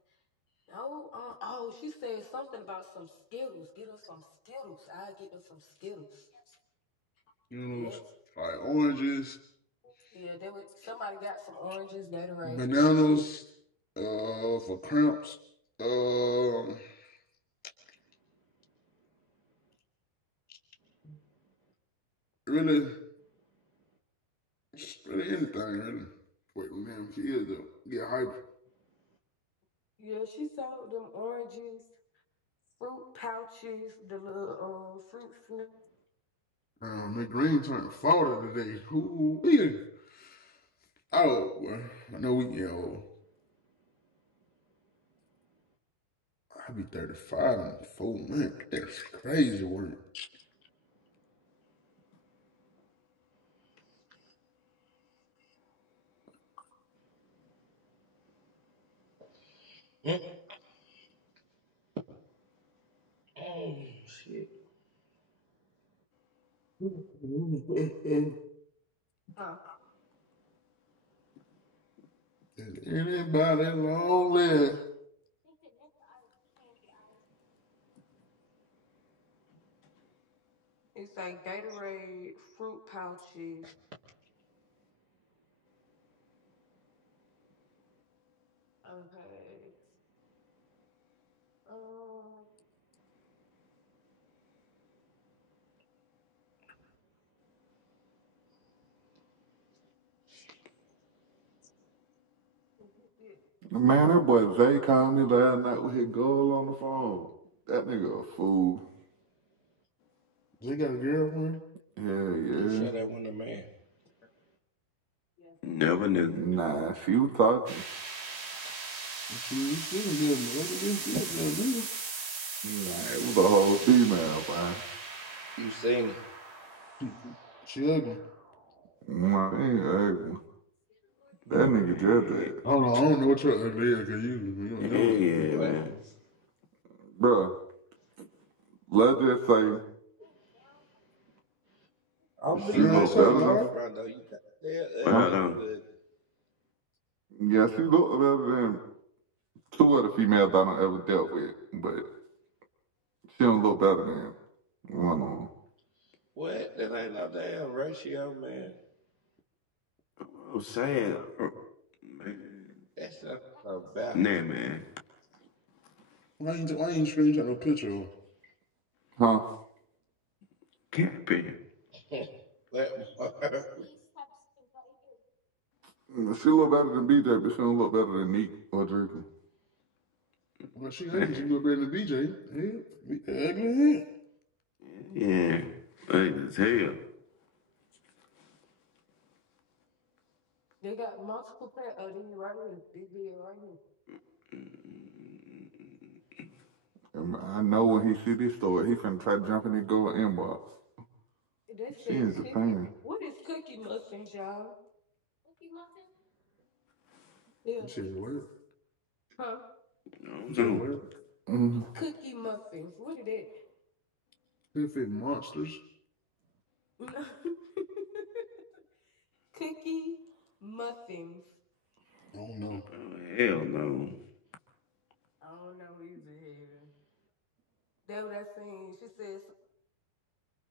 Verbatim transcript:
No, uh, oh, she said something about some Skittles. Get us some Skittles. I'll get us some Skittles. You know, yeah. Like oranges. Yeah, there was somebody got some oranges, Gatorade. Bananas, uh, for cramps. Um. Really, really anything, really. Wait, when them kids get hyper. Yeah, she sold them oranges, fruit pouches, the little uh, fruit snip. Um, the green turned forty today. Ooh, yeah. Oh, well, I know we get old. I'll be thirty-five in four months. That's crazy work. Mm. Oh, shit. Huh. Is anybody lonely? It's like Gatorade, fruit pouches. Okay. Um. Man, that boy Zay called me last night with his girl on the phone. That nigga a fool. He got a girlfriend? Yeah, yeah. You sure that wasn't a man? Never knew. Nah, she was talking. She was good, nigga. Nah, it was a whole female, man. You seen it? She ugly? Nah, I ain't ugly. That nigga just that. Hold on, I don't know what your ugly is, cause you, you don't know. Yeah, man. Bro, let's just say. I'm she look better than. Yeah, she look better than two other females I don't ever dealt with, but she don't look better than one of them. What? That ain't no damn ratio, man. I'm saying, man. That's not about. Nah, man. Why ain't why ain't you screenshot no picture? Huh? Can't be. She look better than B J, but she don't look better than Neek or Drinker. Well, she ain't. She look better than B J. Yeah, ugly. Yeah, ugly as hell. They got multiple pairs of these right here. These big right here. I know when he see this story, he finna try jumping and go inbox. She is a pain. What is cookie muffins, y'all? Cookie muffins? Yeah. Shit work. Huh? No, shit work. Mm-hmm. Cookie muffins. What is that? If it monsters. Cookie muffins. I don't know. Oh, hell no. I don't know either. That's what I seen. She says,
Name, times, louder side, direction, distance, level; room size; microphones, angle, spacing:
voice 1, 0.7-6.6 7.7-8.0 9.8-13.3 30.0-31.8 32.8-35.7 69.4-69.6 75.4-76.3 76.6-77.2 81.0-83.7 88.8-89.7 91.7-92.5 102.8-103.4 114.2-114.3 115.4-115.6 130.9-131.3 132.3-132.4 134.8-135.2 140.2-140.8 163.2-163.6 173.2-173.5 174.2-174.3 174.6-175.2 190.8-193.8 201.7-202.8 203.0-204.7 205.6-206.1 207.6-207.9 209.4-209.6 211.9-213.6 217.0-218.5 219.5-220.2 220.6-221.4 225.4-226.9 228.1-229.5, left 4 dB, 40° left, 4.6 m, -41 dB
voice 2, 7.5-7.9 8.4-9.4 12.5-13.4 14.0-15.4 15.8-17.0 21.0-21.2 22.5-22.9 24.7-26.1 26.5-28.4 36.8-39.8 40.1-40.4 41.1-43.0 46.5-50.0 66.8-68.3 72.6-74.8 110.6-111.6 119.3-121.9 127.0-127.3 127.7-128.2 132.6-135.5 142.7-143.7 166.4-168.1 180.7-184.0 208.0-208.5 210.5-211.0 214.7-215.8 222.3-222.8, left 1 dB, 5° left, 0.7 m, -29 dB
voice 3, 59.2-60.2 63.4-64.4 83.6-83.7 100.3-100.6 112.6-113.7 118.6-118.7 121.1-121.2 125.6-126.2 131.5-131.7 135.4-135.8 142.4-145.8 156.4-158.7 163.0-163.4 163.6-164.2 171.9-172.3 172.7-173.9, equal, 30° right, 2.1 m, -35 dB
voice 4, 103.7-107.3 107.7-108.8 112.0-112.9 116.4-117.8 122.6-124.8 129.1-130.4 131.5-132.5 137.2-137.5 138.9-139.8 142.8-143.6 145.1-145.3 147.4-148.8 149.7-152.0 153.4-154.3 154.9-155.5 169.2-169.4 176.1-179.2 197.1-200.6 202.1-202.9 211.5-211.9, right 5 dB, 50° right, 2.4 m, -25 dB
voice 5, 115.6-116.4 131.5-132.5 134.8-136.0 145.0-145.5 160.3-161.5 162.0-162.7 164.1-164.9 170.9-171.6 181.1-181.5 184.8-185.7 186.0-187.0 194.1-194.2 194.5-195.9 196.4-196.5 210.2-210.8 222.9-224.1, left 8 dB, 75° left, 4.2 m, -30 dB
sound 1, 117.7-128.8, right 4 dB, 75° right, 8.0 m, -39 dB
29.5 x 27.0 x 4.0 m
omnidirectional pair, 4.9 m